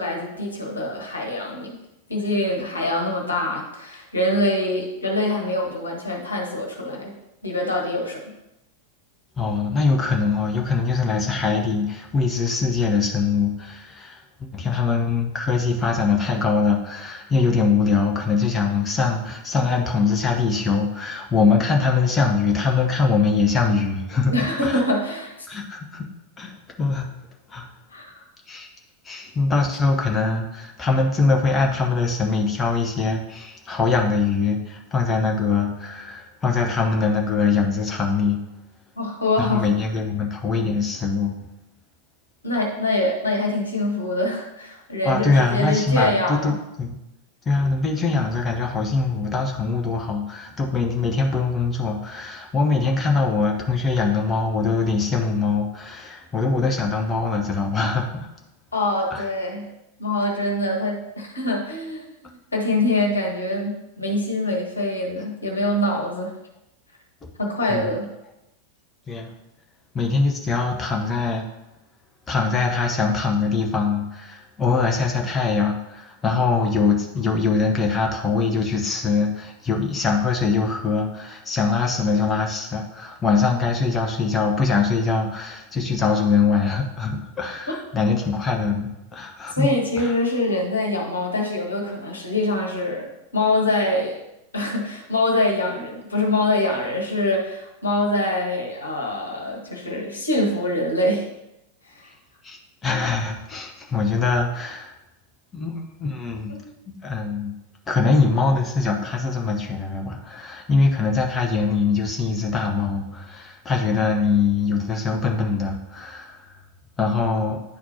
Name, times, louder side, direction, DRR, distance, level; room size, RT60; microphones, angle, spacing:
voice 1, 0.0-1.8 2.1-7.1 7.4-8.2 24.3-25.3 27.9-28.1 39.0-39.6 42.4-46.5 58.7-59.7 60.0-62.0 62.5-66.3 67.4-68.1 89.5-93.1 93.3-94.2 94.5-101.3 101.9-102.1 106.5-106.6, left 1 dB, 75° left, 0 dB, 1.2 m, -24 dB
voice 2, 9.4-24.3 24.6-24.8 25.5-26.1 26.4-27.1 27.5-27.7 28.5-28.7 29.0-38.4 39.4-41.4 45.0-47.0 47.5-58.3 59.1-59.3 67.7-67.9 69.1-69.3 69.9-71.5 72.3-90.2 102.4-104.9 105.5-106.5 106.9-107.5 107.9-116.5 117.0-117.6, left 4 dB, 20° left, 1 dB, 0.8 m, -23 dB
10.5 x 4.2 x 2.8 m, 0.91 s
figure-of-eight pair, 90°, 0 cm